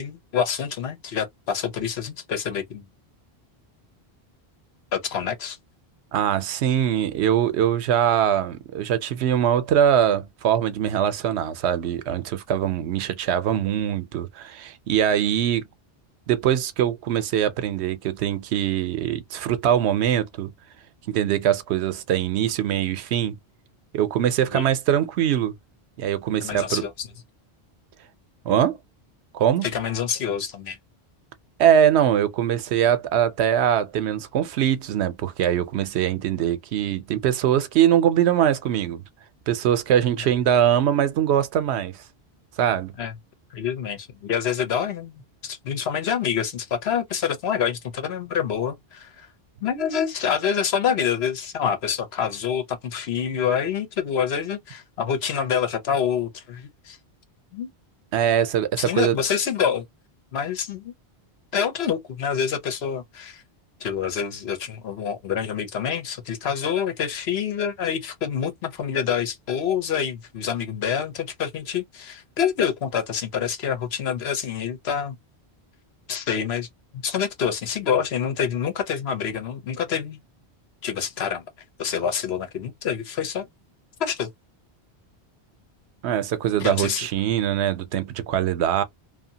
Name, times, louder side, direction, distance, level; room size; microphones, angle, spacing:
voice 1, 0.0-2.8 4.9-5.6 24.5-24.7 26.4-27.1 29.6-30.8 43.0-43.1 43.5-49.3 49.6-57.0 57.5-57.7 58.8-59.9 60.3-60.9 61.5-63.4 63.8-75.1 76.1-76.7 77.0-80.2 80.8-81.4 81.8-83.5 84.0-84.3 86.6-87.1, left 7 dB, 75° left, 1.0 m, -27 dB
voice 2, 6.1-15.6 16.3-20.5 21.1-23.4 23.9-25.5 26.0-26.8 28.4-28.8 29.3-29.7 31.6-39.0 39.5-42.0 42.6-42.9 58.1-59.2 86.0-88.8, right 10 dB, 90° right, 0.9 m, -22 dB
2.8 x 2.4 x 2.7 m
omnidirectional pair, 1.1 m